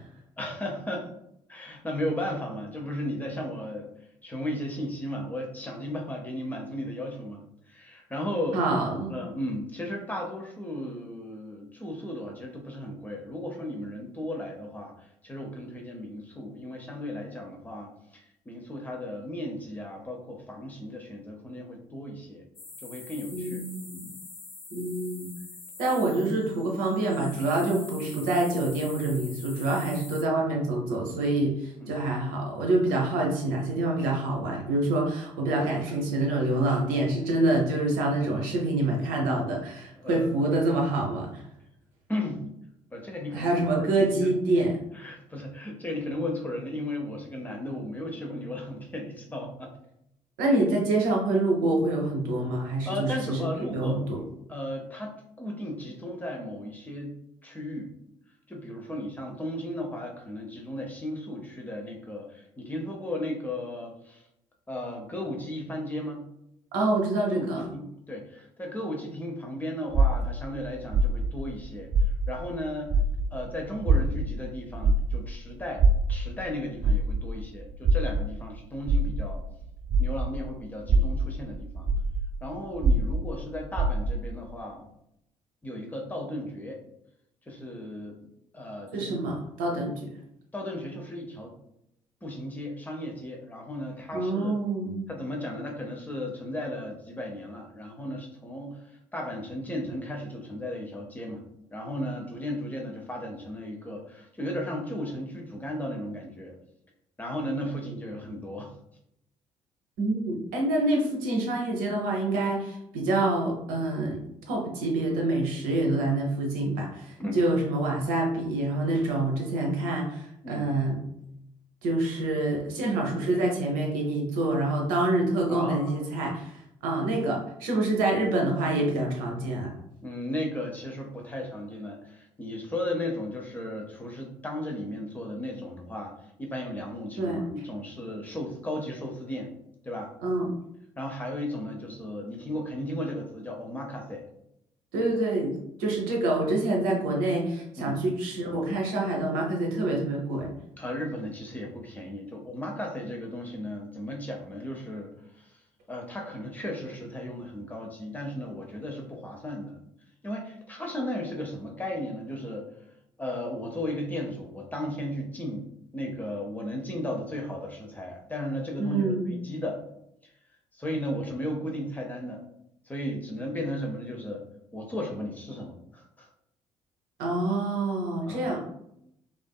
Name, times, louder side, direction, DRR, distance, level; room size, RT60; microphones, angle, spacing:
voice 1, 0.4-1.1 1.5-3.9 4.2-8.6 9.1-22.4 22.8-23.6 26.3-26.4 31.8-32.0 36.7-36.8 40.0-40.4 42.1-42.4 42.9-44.3 44.9-49.7 50.5-50.6 52.8-57.2 57.4-57.9 58.5-64.2 64.7-66.3 67.3-72.9 73.3-75.8 76.1-79.4 80.0-81.9 82.4-84.9 85.6-86.8 87.5-88.2 88.5-89.2 90.5-91.5 92.2-94.6 95.1-101.4 101.7-106.6 107.2-108.7 117.2-117.4 120.4-120.7 125.5-126.1 130.0-139.5 139.8-140.1 141.0-144.2 147.8-148.0 150.8-155.6 155.9-159.8 160.2-162.7 163.2-165.7 165.9-169.8 170.7-172.4 172.8-174.4 174.7-176.3 178.2-178.5, left 1 dB, 10° left, 1 dB, 0.6 m, -35 dB
voice 2, 8.5-9.1 23.3-24.2 24.7-25.3 25.8-31.5 31.9-41.3 43.3-44.8 50.4-53.4 53.7-54.2 66.7-67.6 88.9-90.1 94.1-95.0 110.0-114.2 114.5-117.1 117.3-121.0 121.8-126.4 126.8-129.7 137.2-137.4 140.2-140.5 144.9-150.5 168.8-169.3 177.2-178.6, right 2 dB, 60° right, 1 dB, 0.6 m, -26 dB
sound 1, 22.5-30.2, left 3 dB, 80° left, 0.5 m, -45 dB
sound 2, 69.9-72.6 72.9-80.4 80.8-84.3, right 2 dB, 35° right, 0.8 m, -25 dB
2.5 x 2.3 x 2.2 m, 0.76 s
figure-of-eight pair, 45°, 16 cm